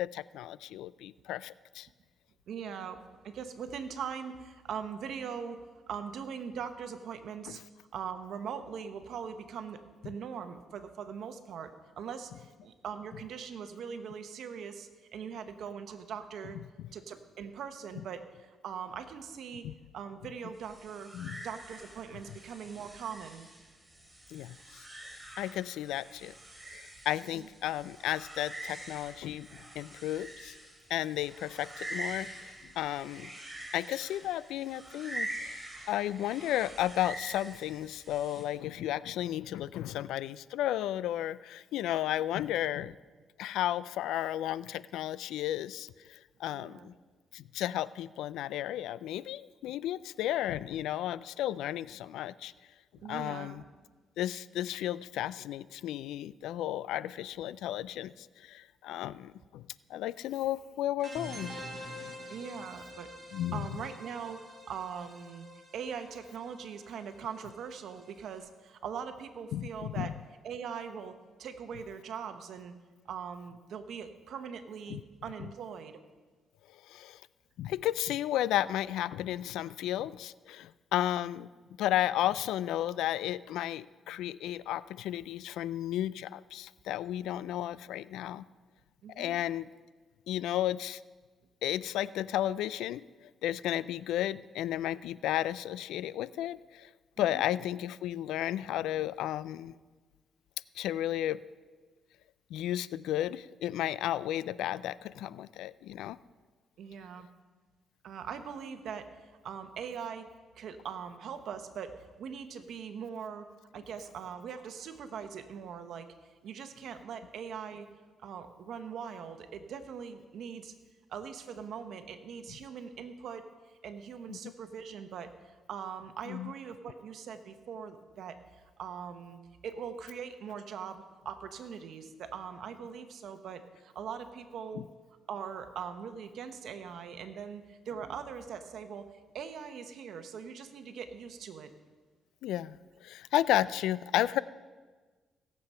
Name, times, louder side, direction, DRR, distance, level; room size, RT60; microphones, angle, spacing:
voice 1, 0.0-1.9 19.6-19.7 21.1-21.4 24.3-24.8 25.4-26.3 26.7-29.5 29.8-30.5 30.9-33.3 33.7-35.6 35.9-42.9 43.4-46.9 47.3-52.5 53.1-53.6 54.2-61.6 62.0-62.1 63.3-63.7 69.5-70.1 74.9-75.0 75.4-75.5 76.9-77.2 77.6-81.5 81.8-88.5 89.2-89.7 90.3-91.0 91.6-96.9 97.2-99.7 100.8-101.4 102.5-106.2 124.3-124.5 126.3-126.5 134.7-134.8 142.4-144.4, left 13 dB, 85° left, 18 dB, 0.3 m, -33 dB
voice 2, 2.5-7.6 7.9-16.6 16.9-21.1 21.4-23.5 27.3-27.5 46.5-46.9 52.9-53.6 62.3-63.1 63.5-65.5 65.7-70.1 70.4-72.7 73.1-76.0 89.0-89.4 97.2-97.5 106.8-107.3 108.0-110.3 110.6-116.1 116.4-117.9 118.2-120.7 121.1-123.5 123.8-134.9 135.3-139.0 139.3-141.7, right 7 dB, 70° right, 9 dB, 1.0 m, -41 dB
sound 1, 20.5-38.4, right 1 dB, 15° right, 2.8 m, -45 dB
sound 2, 61.0-68.3, equal, 35° right, 4.4 m, -47 dB
17.0 x 7.7 x 5.6 m, 1.4 s
cardioid pair, 90°, 0 cm